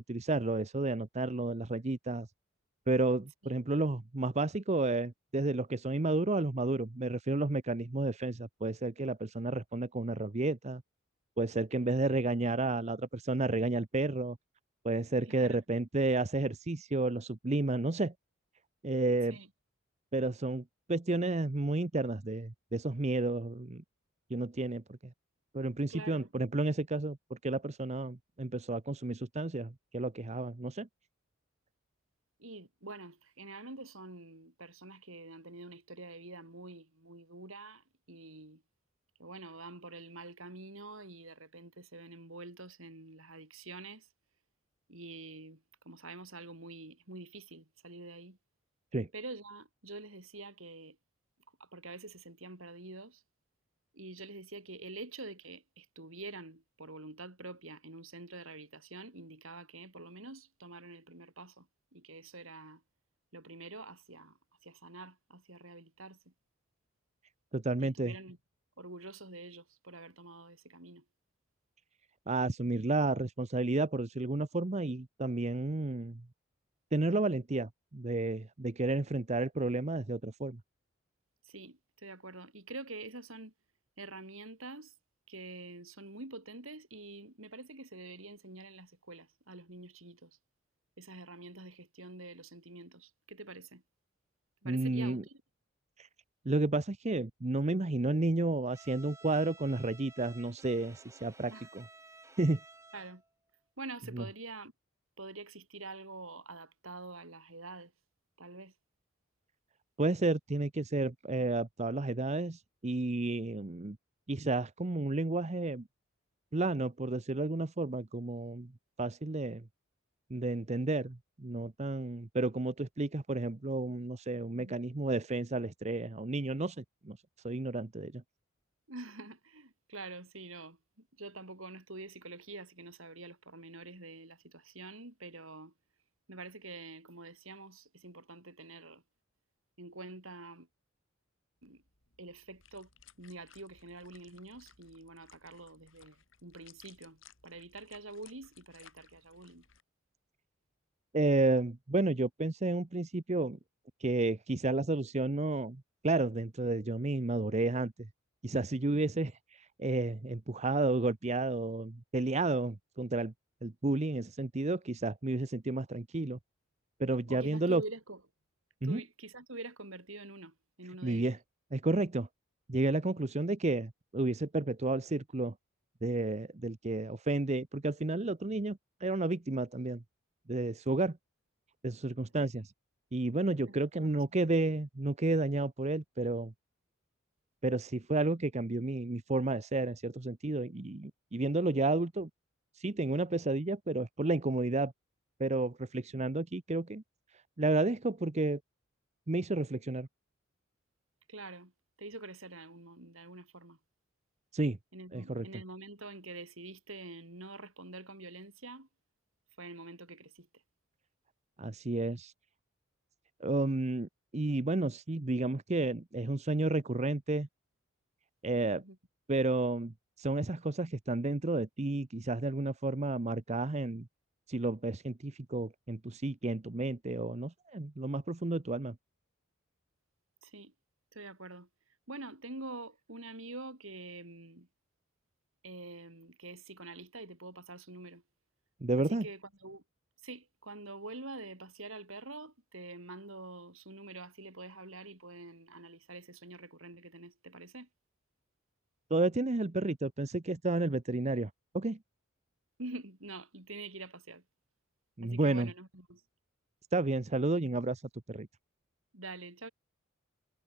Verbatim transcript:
utilizarlo, eso de anotarlo en las rayitas. Pero, por ejemplo, los más básicos, eh, desde los que son inmaduros a los maduros, me refiero a los mecanismos de defensa. Puede ser que la persona responda con una rabieta, puede ser que en vez de regañar a la otra persona, regaña al perro, puede ser que de Claro, repente hace ejercicio, lo sublima, no sé. Eh, sí. pero son cuestiones muy internas de, de esos miedos mm, que uno tiene, porque, pero en principio, Claro. por ejemplo, en ese caso, ¿por qué la persona empezó a consumir sustancias? ¿Qué lo aquejaba? No sé. Y bueno, generalmente son personas que han tenido una historia de vida muy, muy dura y que bueno, van por el mal camino y de repente se ven envueltos en las adicciones y como sabemos es algo muy, es muy difícil salir de ahí. Sí, Pero ya yo les decía que, porque a veces se sentían perdidos, y yo les decía que el hecho de que estuvieran por voluntad propia en un centro de rehabilitación indicaba que por lo menos tomaron el primer paso y que eso era lo primero hacia, hacia sanar, hacia rehabilitarse y totalmente. estuvieron orgullosos de ellos por haber tomado ese camino. A asumir la responsabilidad, por decirlo de alguna forma, y también tener la valentía de, de querer enfrentar el problema desde otra forma. Sí, estoy de acuerdo. Y creo que esas son herramientas que son muy potentes y me parece que se debería enseñar en las escuelas a los niños chiquitos. Esas herramientas de gestión de los sentimientos. ¿Qué te parece? ¿Te parecería Mm, útil? lo que pasa es que no me imagino al niño haciendo un cuadro con las rayitas, no sé si sea práctico. Claro. Bueno, se No. podría, podría existir algo adaptado a las edades, tal vez. Puede ser, tiene que ser eh, adaptado a las edades y mm, quizás como un lenguaje plano, por decirlo de alguna forma, como fácil de, de entender, no tan, pero como tú explicas, por ejemplo, un, no sé, un mecanismo de defensa al estrés a un niño, no sé, no sé, soy ignorante de ello. Claro, sí, no. Yo tampoco no estudié psicología, así que no sabría los pormenores de la situación, pero me parece que, como decíamos, es importante tener en cuenta el efecto negativo que genera el bullying en los niños y, bueno, atacarlo desde un principio para evitar que haya bullies y para evitar que haya bullying. Eh, bueno, yo pensé en un principio que quizás la solución no, claro, dentro de yo mi inmadurez antes, quizás si yo hubiese eh, empujado, golpeado, peleado contra el, el bullying en ese sentido, quizás me hubiese sentido más tranquilo, pero O ya quizás te viéndolo, hubieras, co- ujú, tuvi- quizás te hubieras convertido en uno, en uno de viví, ellos. es correcto, llegué a la conclusión de que hubiese perpetuado el círculo de, del que ofende, porque al final el otro niño era una víctima también de su hogar, de sus circunstancias. Y bueno, yo creo que no quedé, no quedé dañado por él, pero, pero sí fue algo que cambió mi, mi forma de ser en cierto sentido. Y, y viéndolo ya adulto, sí, tengo una pesadilla, pero es por la incomodidad. Pero reflexionando aquí, creo que le agradezco porque me hizo reflexionar. Claro, te hizo crecer de, algún mo- de alguna forma. Sí, En el, es mo- en correcto. el momento en que decidiste no responder con violencia, fue el momento que creciste. Así es. Um, y bueno, sí, digamos que es un sueño recurrente. Eh, Ujú. pero son esas cosas que están dentro de ti, quizás de alguna forma marcadas en, si lo ves científico, en tu psique, en tu mente, o no sé, en lo más profundo de tu alma. Sí, estoy de acuerdo. Bueno, tengo un amigo que, mm, em, que es psicoanalista y te puedo pasar su número. De Así verdad, que cuando, sí, cuando vuelva de pasear al perro, te mando su número, así le podés hablar y pueden analizar ese sueño recurrente que tenés, ¿te parece? todavía tienes el perrito, pensé que estaba en el veterinario. Ok, No, tiene que ir a pasear. Así que bueno, bueno, nos vemos. está bien, saludo y un abrazo a tu perrito. Dale, chao.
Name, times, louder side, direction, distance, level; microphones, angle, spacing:
voice 1, 0.0-2.3 2.9-10.8 11.4-14.4 14.8-18.1 18.8-19.4 20.1-20.6 20.9-23.8 24.3-25.0 25.5-30.9 48.9-49.1 67.5-68.1 72.3-76.2 76.9-80.6 94.6-95.2 96.0-96.1 96.4-101.8 102.4-102.6 104.1-104.2 110.0-114.0 114.3-115.8 116.5-118.7 119.0-119.6 120.3-127.2 127.4-128.2 151.1-153.6 154.0-158.1 158.4-163.3 163.6-166.4 167.0-167.8 168.8-169.0 171.0-171.4 171.7-172.3 172.7-175.5 176.0-180.0 180.5-181.2 181.8-182.6 183.1-186.5 187.6-192.3 192.8-194.9 195.4-197.0 197.6-198.6 199.3-200.1 204.5-204.8 205.1-205.5 211.6-212.3 213.4-217.5 218.4-218.8 219.3-224.1 224.5-228.9 238.8-239.3 249.1-251.5 251.7-252.0 255.2-255.7 256.9-258.0 258.3-258.5, right 2 dB, 35° right, 0.7 m, -31 dB
voice 2, 15.3-15.6 19.3-19.5 25.9-26.3 32.4-38.6 39.2-44.1 44.9-48.4 49.1-51.0 51.6-53.2 53.9-62.8 63.3-66.3 67.8-68.4 68.8-71.0 81.4-83.5 84.0-84.9 85.3-90.4 91.0-93.8 94.6-95.4 101.5-101.7 102.9-103.2 103.8-104.7 105.2-107.9 108.4-108.7 124.5-124.8 128.9-135.7 136.3-139.0 139.8-140.7 141.6-141.8 142.2-142.9 143.2-149.6 167.3-168.2 168.8-171.3 173.1-173.2 182.4-182.5 183.6-184.2 201.3-201.7 202.0-203.8 204.9-208.9 209.6-210.5 218.7-219.0 230.4-230.7 231.1-231.7 232.1-234.7 235.6-238.2 239.0-239.8 240.2-247.9 252.8-254.4 255.2-256.2 259.1-259.7, right 2 dB, 80° right, 5.2 m, -47 dB
Bowed string instrument, 98.7-103.3, right 3 dB, 15° right, 2.7 m, -55 dB
sound 1, 141.6-149.8, left 8 dB, 70° left, 3.9 m, -62 dB
head